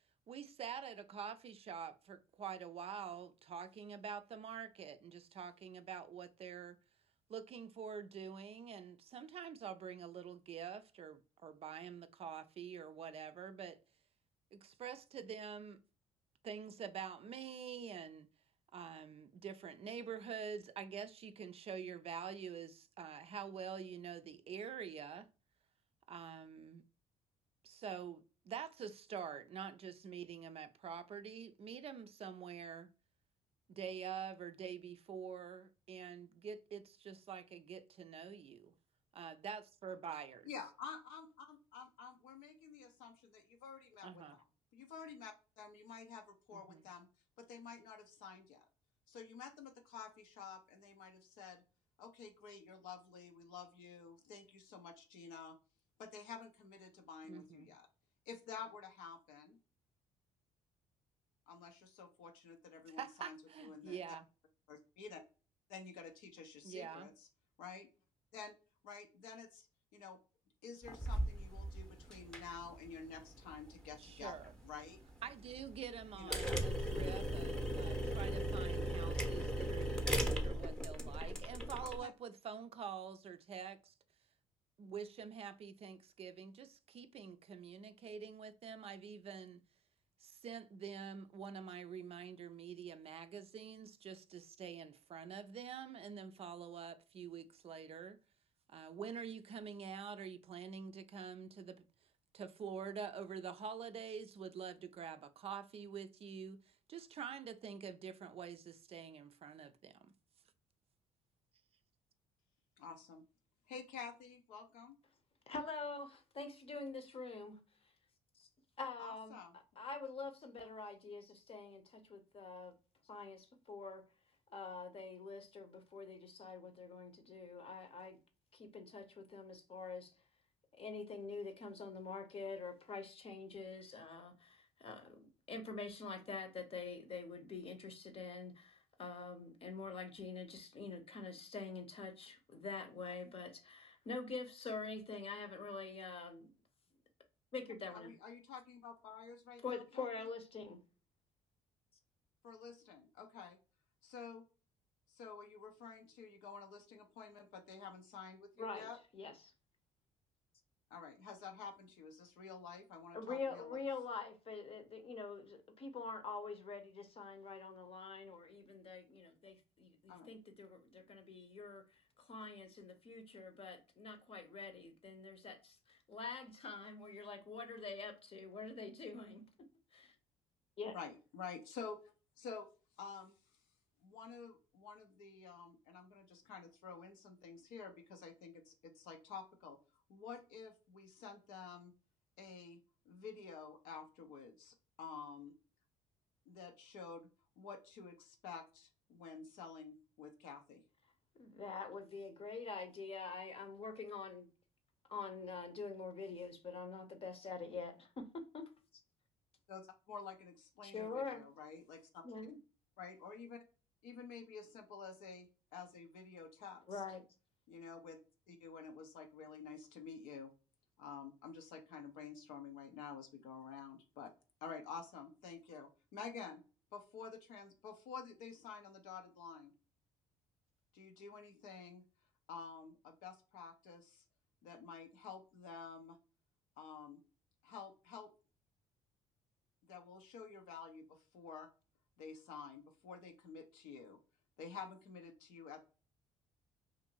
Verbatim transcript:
We sat at a coffee shop for quite a while talking about the market and just talking about what they're looking for doing. And sometimes I'll bring a little gift or, or buy them the coffee or whatever, but express to them things about me and um, different neighborhoods. I guess you can show your value is uh, how well you know the area. Um, so that's a start, not just meeting them at property. Meet them somewhere day of or day before and get, it's just like a get to know you. Uh, that's for buyers. Yeah, I, I'm, I'm, I'm, I'm, we're making the assumption that you've already met uh-huh. with them. You've already met with them. You might have rapport mm-hmm. with them, but they might not have signed yet. So you met them at the coffee shop and they might have said, okay, great, you're lovely. We love you. Thank you so much, Gina. But they haven't committed to buying mm-hmm. with you yet. If that were to happen, unless you're so fortunate that everyone signs with you in the yeah. first meeting, then you got to teach us your secrets, yeah. right? Then, right, then it's, you know, is there something you will do between now and your next time to get together, sure. right? I do get them on you know. the trip and uh, try to find houses that are what they'll like and follow up with phone calls or text. Wish them happy Thanksgiving, just keeping communicating with them. I've even sent them one of my Reminder Media magazines just to stay in front of them and then follow up a few weeks later. Uh, when are you coming out? Are you planning to come to the to Florida over the holidays? Would love to grab a coffee with you. Just trying to think of different ways of staying in front of them. Awesome. Hey, Kathy, welcome. Hello. Thanks for doing this room. Um, awesome. I would love some better ideas of staying in touch with uh, clients before uh, they list or before they decide what they're going to do. I, I keep in touch with them as far as anything new that comes on the market or price changes, uh, uh, information like that that they, they would be interested in. Um, and more like Gina, just, you know, kind of staying in touch that way, but no gifts or anything. I haven't really um, figured that one out. Are you talking about buyers right for, now? For a listing. For a listing, okay. So, so are you referring to you go on a listing appointment, but they haven't signed with you right. yet? Yes. All right. Has that happened to you? Is this real life? I want to talk real, real life. Real life. It, it, you know, people aren't always ready to sign right on the line, or even they, you know, they you, you think right. that they're they're going to be your clients in the future, but not quite ready. Then there's that lag time where you're like, what are they up to? What are they doing? yeah. Right. Right. So, so um, one of one of the, um, and I'm going to just kind of throw in some things here because I think it's it's like topical. What if we sent them a video afterwards um, that showed what to expect when selling with Kathy? That would be a great idea. I, I'm working on on uh, doing more videos, but I'm not the best at it yet. So it's more like an explaining sure. video, right? Like something, mm-hmm. right? Or even even maybe as simple as a as a video text, right? You know, with you, and it was like really nice to meet you. Um, I'm just like kind of brainstorming right now as we go around. But all right, awesome, thank you, Megan. Before the trans, before they sign on the dotted line, do you do anything, um, a best practice that might help them, um, help help that will show your value before they sign, before they commit to you? They haven't committed to you at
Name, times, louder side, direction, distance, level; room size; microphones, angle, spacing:
voice 1, 0.3-6.8 7.3-13.8 14.5-15.8 16.4-18.3 18.7-25.3 26.1-26.8 27.6-32.9 33.7-38.7 39.1-40.5 44.0-44.4 46.5-46.9 57.3-57.7 62.9-64.2 66.6-67.1 74.0-74.5 75.2-83.9 84.8-89.6 90.2-98.2 98.7-101.8 102.3-110.0, right 7 dB, 45° right, 0.4 m, -47 dB
voice 2, 40.5-44.4 44.7-47.1 47.4-48.6 49.1-51.6 52.0-55.5 56.0-57.9 58.3-59.6 61.5-64.2 64.7-65.2 65.7-67.3 67.6-67.9 68.3-68.5 68.8-69.7 69.9-70.2 70.6-75.0 76.1-76.5 81.8-82.1 112.8-113.2 113.7-115.0 119.0-119.6 147.9-150.3 152.4-153.6 154.0-154.4 155.1-159.0 160.9-163.8 170.1-170.3 180.8-182.0 182.4-182.7 183.0-183.3 184.0-189.8 190.1-191.9 192.4-192.8 193.1-195.5 196.5-197.3 197.6-200.8 209.7-212.2 213.0-213.6 214.0-216.8 217.7-218.2 218.5-220.5 221.0-224.3 224.6-226.6 226.9-229.7 230.9-232.0 232.5-234.2 234.6-236.2 236.8-237.2 237.6-238.3 239.8-241.7 242.2-244.2 244.6-245.9, left 6 dB, 80° left, 0.6 m, -51 dB
sound 1, 70.8-82.0, right 1 dB, 5° left, 0.7 m, -39 dB
voice 3, 115.5-117.6 118.3-118.5 118.8-119.4 119.8-122.7 123.0-124.0 124.5-128.2 128.5-130.1 130.7-146.5 147.5-148.1 149.6-150.8 158.6-158.9 159.1-159.5 163.1-179.5 179.9-180.2 180.8-181.0 201.4-204.5 205.1-208.7 210.8-211.4 212.2-212.6 216.9-217.2, left 4 dB, 40° left, 0.8 m, -46 dB
2.5 x 2.5 x 2.9 m
hypercardioid pair, 60°, 14 cm